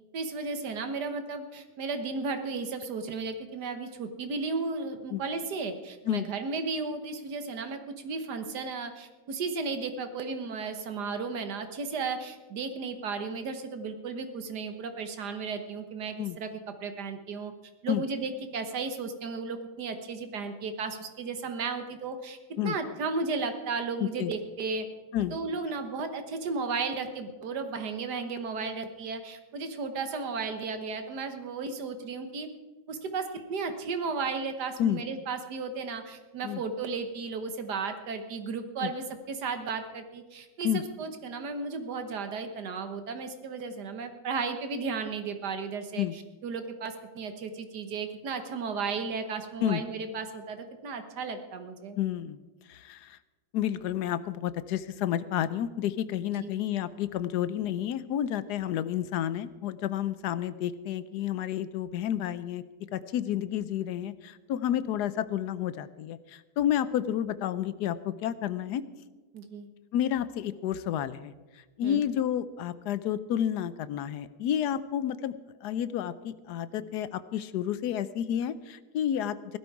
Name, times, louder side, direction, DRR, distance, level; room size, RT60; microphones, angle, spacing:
voice 1, 0.1-17.5 17.8-24.9 25.3-32.5 32.9-52.0 56.3-56.5 63.3-63.4 69.3-69.7 71.8-72.0, right 4 dB, 85° right, 8 dB, 1.8 m, -34 dB
voice 2, 24.0-24.3 25.1-25.4 34.8-35.0 36.4-36.6 38.8-38.9 40.6-40.8 46.0-46.1 49.6-49.8 52.0-52.4 52.7-53.2 53.5-62.6 62.9-68.8 69.9-71.3 71.8-75.3 75.6-79.6, left 10 dB, 85° left, 15 dB, 1.2 m, -30 dB
16.5 x 12.5 x 4.7 m, 1.2 s
omnidirectional pair, 1.7 m